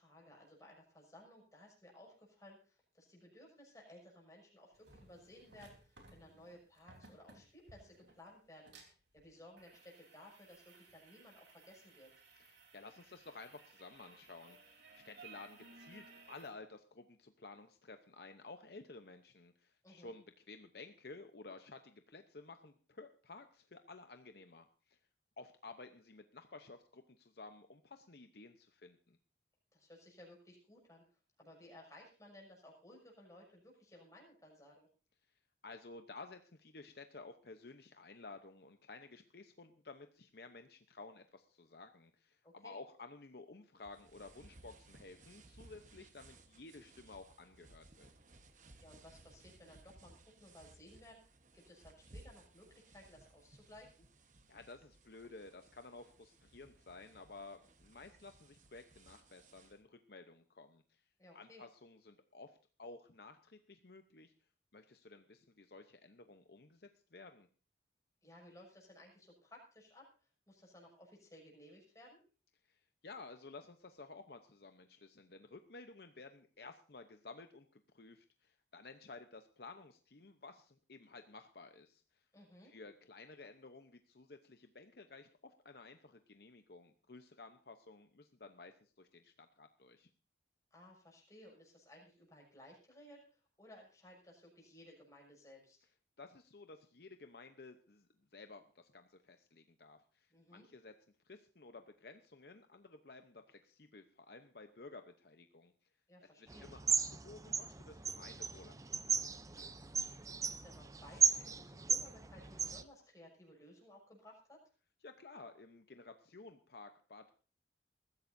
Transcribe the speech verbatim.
Frage. Also bei einer Versammlung, da ist mir aufgefallen, dass die Bedürfnisse älterer Menschen oft wirklich übersehen werden, wenn dann neue Parks oder auch Spielplätze geplant werden. Ja, wie sorgen denn Städte dafür, dass wirklich dann niemand auch vergessen wird? Ja, lass uns das doch einfach zusammen anschauen. Städte laden gezielt alle Altersgruppen zu Planungstreffen ein, auch ältere Menschen. Mhm. Schon bequeme Bänke oder schattige Plätze machen P Parks für alle angenehmer. Oft arbeiten sie mit Nachbarschaftsgruppen zusammen, um passende Ideen zu finden. Das hört sich ja wirklich gut an. Aber wie erreicht man denn, dass auch ruhigere Leute wirklich ihre Meinung dann sagen? Also da setzen viele Städte auf persönliche Einladungen und kleine Gesprächsrunden, damit sich mehr Menschen trauen, etwas zu sagen. Aber Okay. auch anonyme Umfragen oder Wunschboxen helfen zusätzlich, damit jede Stimme auch angehört wird. Ja, und was passiert, wenn dann doch mal Gruppen übersehen werden? Gibt es dann später noch Möglichkeiten, das auszugleichen? Ja, das ist blöde, das kann dann auch frustrierend sein, aber meist lassen sich Projekte nachbessern, wenn Rückmeldungen kommen. Ja, okay. Anpassungen sind oft auch nachträglich möglich. Möchtest du denn wissen, wie solche Änderungen umgesetzt werden? Ja, wie läuft das denn eigentlich so praktisch ab? Muss das dann auch offiziell genehmigt werden? Ja, also lass uns das doch auch mal zusammen entschlüsseln, denn Rückmeldungen werden erstmal gesammelt und geprüft. Dann entscheidet das Planungsteam, was eben halt machbar ist. Mhm. Für kleinere Änderungen wie zusätzliche Bänke reicht oft eine einfache Genehmigung. Größere Anpassungen müssen dann meistens durch den Stadtrat durch. Ah, verstehe. Und ist das eigentlich überall gleich geregelt oder entscheidet das wirklich jede Gemeinde selbst? Das ist so, dass jede Gemeinde s- selber das Ganze festlegen darf. Mhm. Manche setzen Fristen oder Begrenzungen, andere bleiben da flexibel, vor allem bei Bürgerbeteiligung. Ja, Es wird verstehe. immer abgewogen, was für das Gemeindewohl am besten ist. Gibt es denn noch Beispiele, wo die Bürgerbeteiligung besonders kreative Lösungen auch gebracht hat? Ja klar, im Generationenpark Bad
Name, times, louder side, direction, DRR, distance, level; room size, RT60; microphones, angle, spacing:
voice 1, 0.0-12.1 19.8-20.1 29.7-31.0 31.4-34.9 42.4-42.8 48.8-51.2 51.5-54.0 61.2-61.6 68.2-72.2 82.3-82.7 90.7-95.9 100.3-100.6 106.1-106.7 110.4-114.6, left 1 dB, 20° left, -2 dB, 6.4 m, -59 dB
sound 1, 4.7-16.5, right 3 dB, 85° right, 3.8 m, -60 dB
voice 2, 12.4-25.0 25.4-29.2 35.6-48.1 54.5-61.0 61.3-64.3 64.7-67.5 72.6-82.3 82.6-90.1 96.2-100.9 101.2-105.9 106.2-106.8 107.1-109.8 115.0-117.3, left 3 dB, 60° left, 7 dB, 0.8 m, -54 dB
sound 2, 43.8-59.8, right 2 dB, 45° right, 1.2 m, -61 dB
sound 3, 106.5-112.8, right 6 dB, 20° right, 0.6 m, -36 dB
21.0 x 15.0 x 2.7 m, 0.36 s
head